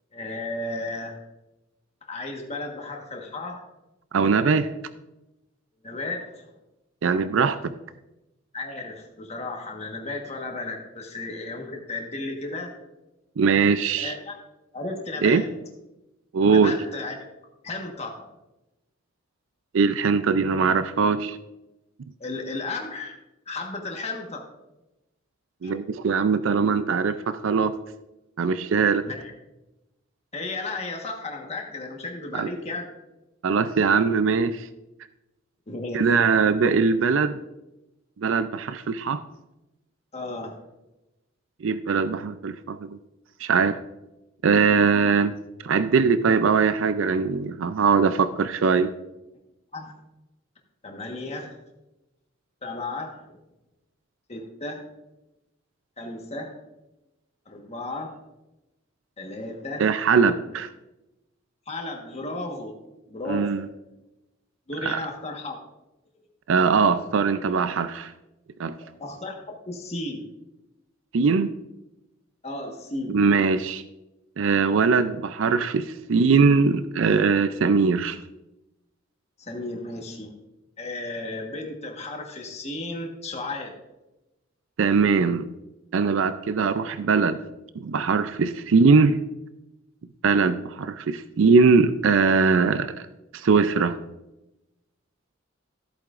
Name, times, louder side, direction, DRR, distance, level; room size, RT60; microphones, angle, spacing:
voice 1, 0.1-1.2 2.1-3.7 5.8-6.5 8.5-12.7 14.0-14.4 14.7-15.5 16.5-17.3 17.6-18.3 22.2-23.2 23.5-24.5 25.6-25.8 29.1-29.3 30.3-32.9 35.7-36.1 40.1-40.6 49.7-49.9 50.8-51.6 52.6-53.4 54.3-54.9 56.0-56.5 57.5-58.2 59.2-59.9 61.7-63.7 64.7-65.6 68.8-70.3 72.4-73.2 79.4-80.3 80.8-83.7, left 2 dB, 35° left, 1 dB, 1.3 m, -34 dB
voice 2, 4.1-4.7 7.0-7.7 13.4-14.1 15.2-15.4 16.3-16.7 19.7-21.4 25.6-27.7 28.4-29.0 32.3-32.5 33.4-34.7 35.9-37.4 38.2-39.2 41.6-43.0 43.4-43.8 44.4-45.3 45.6-48.9 59.8-60.7 63.3-63.7 64.8-65.0 66.5-68.1 68.6-68.7 71.1-71.5 73.1-73.8 74.4-78.2 84.8-85.5 85.9-87.4 87.8-89.2 90.2-92.9 93.3-94.0, right 5 dB, 70° right, 12 dB, 0.4 m, -21 dB
14.0 x 8.4 x 2.5 m, 0.96 s
head